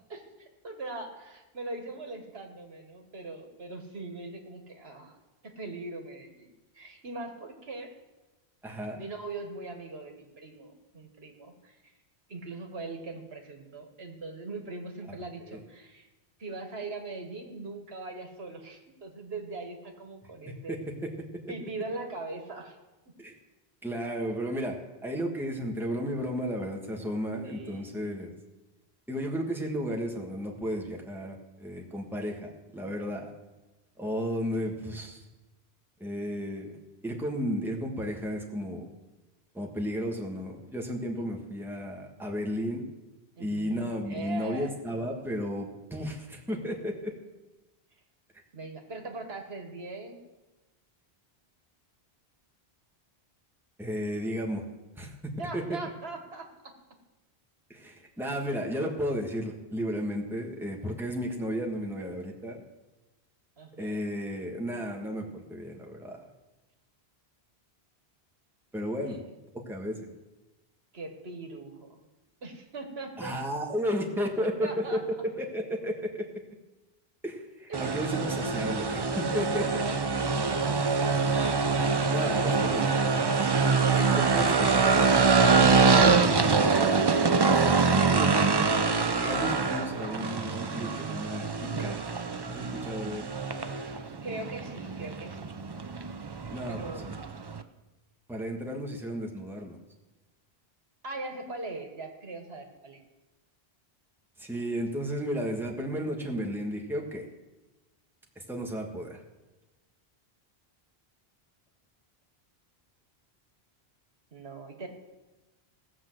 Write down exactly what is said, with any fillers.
O sea, me lo dice molestándome, ¿no? Pero, pero sí, me dice como que, ah, qué peligro, Medellín. Y más porque mi Ajá. novio es muy amigo de mi primo, un primo. Incluso fue él que me presentó. Entonces mi primo siempre le ha dicho, Ok. si vas a ir a Medellín, nunca vayas solo. Entonces desde ahí está como con ese pitido en la cabeza. Claro, pero mira, ahí lo que es entre broma y broma, la verdad se asoma. Sí, Entonces, digo, yo creo que sí hay lugares a donde no puedes viajar eh, con pareja, la verdad. O donde, pues, eh, ir con, ir con pareja es como, como peligroso, ¿no? Yo hace un tiempo me fui a, a Berlín y ujú, no, mi novia eh, estaba, pero, puf. venga, pero te portaste bien. Eh, digamos. Nada, mira, ya lo puedo decir libremente, eh, porque es mi exnovia, no mi novia de ahorita. Ajá. Eh, nada, no me porté bien, la verdad. Pero bueno, Sí, toca a veces. qué pirujo. ¡Ay! Aquí decimos sociable. No, es que hay cosas que, que una vez fuimos a un, a un club que se llama Kit Kat. ¿Has escuchado de él? Creo que sí, creo que sí. No, pues Pero. para entrar nos hicieron desnudarnos. Ah, ya sé cuál es, ya creo saber cuál es. Sí, entonces mira, desde la primera noche en Berlín dije, ok, esto no se va a poder. No, y te.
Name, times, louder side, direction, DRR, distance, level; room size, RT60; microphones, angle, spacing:
voice 1, 0.0-5.2 5.4-7.9 9.0-11.8 12.3-16.1 16.4-20.8 21.5-22.8 27.4-27.9 41.2-41.3 43.4-44.7 48.5-50.2 55.4-56.7 63.6-64.0 69.1-69.2 70.9-72.0 72.4-73.4 74.6-75.0 77.7-77.9 79.2-80.0 80.5-81.3 82.3-83.0 93.6-95.6 96.7-97.1 101.0-103.0 114.3-114.9, right 3 dB, 75° right, 4 dB, 1.7 m, -41 dB
voice 2, 8.6-9.0 15.1-15.2 15.5-15.6 20.7-21.1 23.2-23.3 23.8-28.3 29.1-33.3 34.0-35.2 36.0-36.8 37.0-38.9 39.5-42.8 43.4-47.1 53.8-54.6 55.0-55.1 55.5-55.8 57.7-62.6 63.8-66.2 68.7-69.2 69.7-70.0 73.2-76.3 77.2-79.6 82.1-82.9 83.9-85.1 85.6-88.4 89.1-91.5 91.8-92.0 92.5-93.3 96.5-96.8 97.1-97.2 98.3-99.8 104.4-107.3 108.5-109.2, equal, ahead, 0 dB, 1.5 m, -33 dB
sound 1, 77.7-97.6, right 4 dB, 30° right, 0.5 m, -25 dB
16.5 x 6.1 x 7.7 m, 1.1 s
omnidirectional pair, 1.1 m